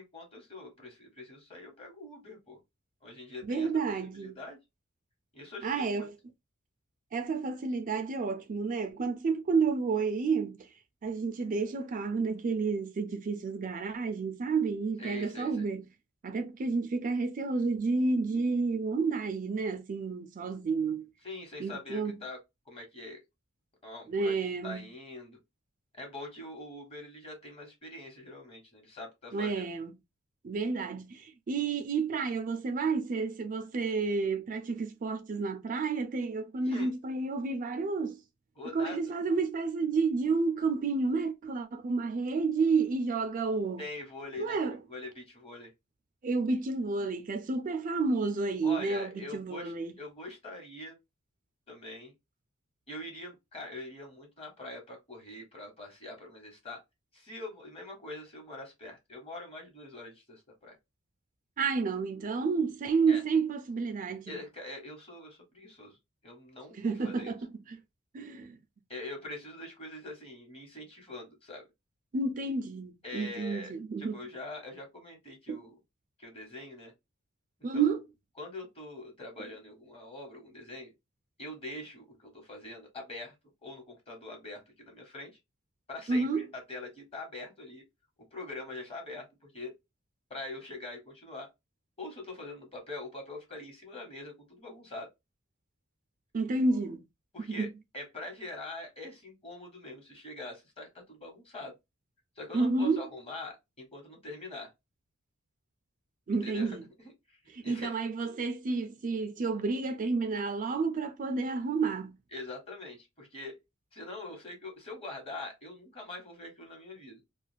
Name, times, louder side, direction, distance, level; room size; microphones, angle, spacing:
voice 1, 0.0-2.6 3.0-3.7 4.1-4.6 5.3-6.1 15.0-15.7 21.2-22.4 22.7-23.2 23.8-24.3 24.6-25.4 25.9-29.6 36.6-36.9 38.5-39.0 43.8-45.7 48.6-51.0 51.7-52.1 52.9-56.8 57.1-60.8 63.1-63.2 64.3-66.0 66.2-67.3 68.9-71.7 73.0-75.7 76.2-76.9 77.7-77.9 78.4-80.9 81.4-83.3 83.6-85.3 85.9-87.8 88.3-89.7 90.3-91.5 92.0-95.1 97.3-97.7 97.9-101.7 102.4-104.7 106.4-107.9 112.3-113.6 113.9-117.2, left 2 dB, 30° left, 1.1 m, -44 dB
voice 2, 3.4-4.3 5.6-6.1 7.1-10.6 11.0-15.8 16.2-21.1 21.6-22.1 24.1-24.8 29.3-29.9 30.4-38.2 38.7-43.8 44.4-44.8 46.2-49.9 61.6-64.4 66.7-67.4 67.7-67.8 68.1-68.6 72.1-74.2 75.5-75.6 77.6-78.0 86.1-86.5 96.3-97.0 97.5-97.7 102.5-103.0 106.3-106.8 107.5-112.2, right 4 dB, 40° right, 0.4 m, -30 dB
2.4 x 2.3 x 3.2 m
head